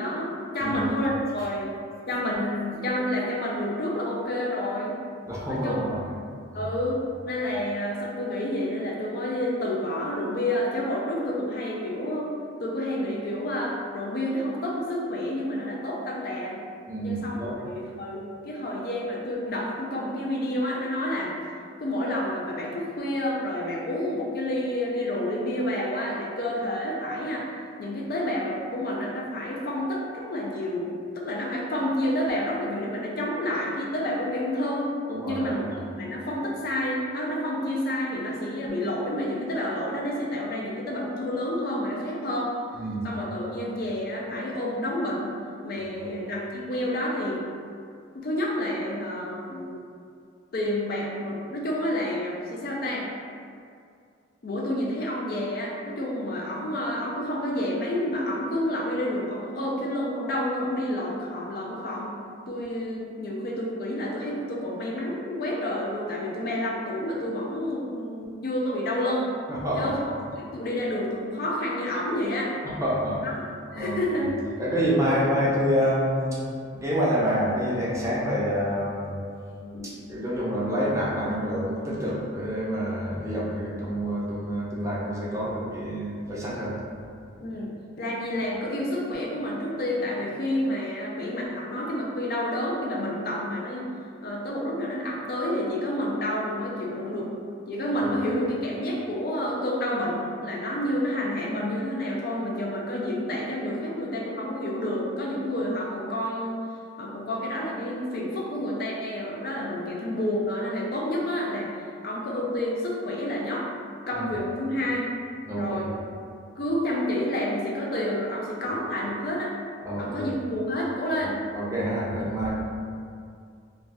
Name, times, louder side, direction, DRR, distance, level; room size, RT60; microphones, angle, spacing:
voice 1, 0.0-1.7 2.1-5.0 5.5-5.8 6.5-12.3 12.6-16.6 17.0-21.3 21.8-27.5 27.8-34.9 35.2-42.6 43.0-45.3 45.6-47.5 48.1-49.8 50.5-53.1 54.4-62.1 62.5-69.3 69.7-72.5 73.2-73.3 73.7-74.4 79.6-80.0 87.4-93.9 94.2-97.3 97.7-106.6 107.0-111.7 112.0-113.7 114.1-115.1 115.6-115.9 116.6-119.5 120.0-121.4, left 1 dB, 50° left, -2 dB, 0.4 m, -29 dB
voice 2, 5.3-6.1 6.5-6.7 16.9-17.6 35.1-35.7 42.8-43.0 46.0-46.1 69.5-70.0 72.6-73.2 73.7-74.2 74.6-76.4 76.7-79.2 79.8-86.8 98.0-98.1 114.1-114.4 115.5-115.9 119.8-120.3 121.5-122.5, equal, 15° right, -7 dB, 0.4 m, -27 dB
2.6 x 2.2 x 3.2 m, 2.3 s
head